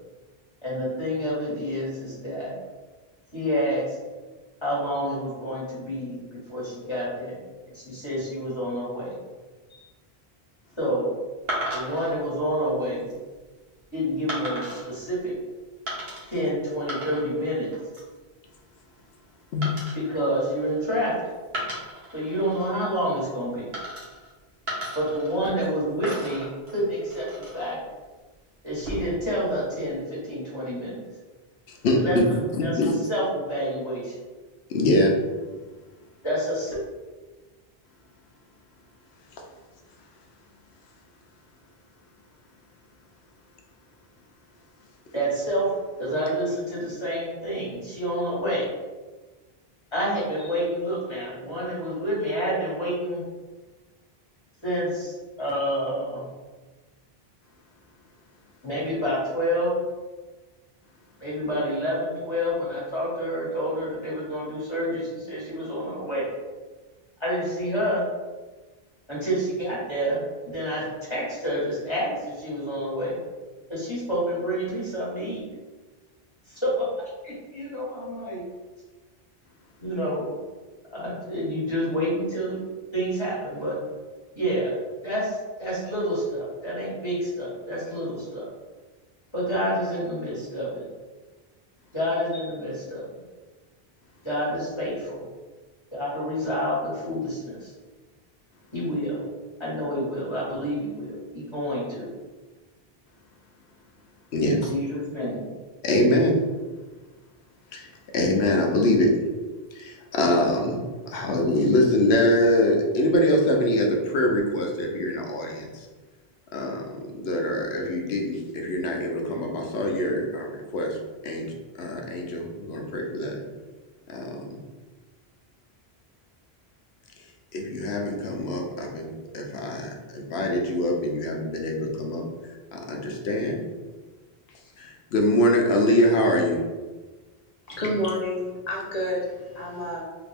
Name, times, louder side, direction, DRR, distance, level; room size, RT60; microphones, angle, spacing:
voice 1, 0.6-2.5 3.3-4.0 4.6-6.2 6.5-7.4 7.7-9.2 9.7-9.8 10.8-11.1 11.7-13.1 13.9-15.3 16.3-17.7 19.9-21.3 22.1-23.7 24.9-27.3 27.5-27.8 28.6-31.0 31.9-34.1 36.2-36.8 45.1-45.7 46.0-48.7 49.9-53.2 54.6-55.1 55.4-56.2 58.6-59.8 61.2-66.2 67.2-68.0 69.1-70.2 70.4-73.2 73.7-75.5 76.5-76.9 77.2-78.4 79.8-80.3 80.9-82.6 82.9-83.8 84.3-84.7 85.0-88.5 89.3-90.8 91.9-93.0 94.2-95.3 95.9-97.7 98.7-99.2 99.6-102.1 104.4-105.4, equal, 25° left, -9 dB, 1.5 m, -28 dB
sound 1, 11.5-12.1 12.8-13.2 14.3-14.9 15.9-16.4 16.7-17.4 17.7-18.2 19.6-21.1 21.4-22.7 23.7-24.3 24.7-25.7 26.0-27.7 28.7-29.3, equal, 75° right, 1.3 m, -35 dB
voice 2, 31.8-32.9 34.7-35.1 104.3-104.6 105.8-106.4 107.7-107.9 108.1-109.1 109.7-115.7 116.5-116.8 117.1-121.0 121.2-121.5 121.8-123.4 124.1-124.6 127.5-129.1 129.3-132.2 132.7-133.6 134.8-136.6, left 1 dB, 90° left, 1 dB, 0.9 m, -24 dB
voice 3, 137.7-140.0, left 1 dB, 45° left, -3 dB, 0.9 m, -29 dB
3.4 x 2.5 x 3.4 m, 1.3 s
omnidirectional pair, 1.0 m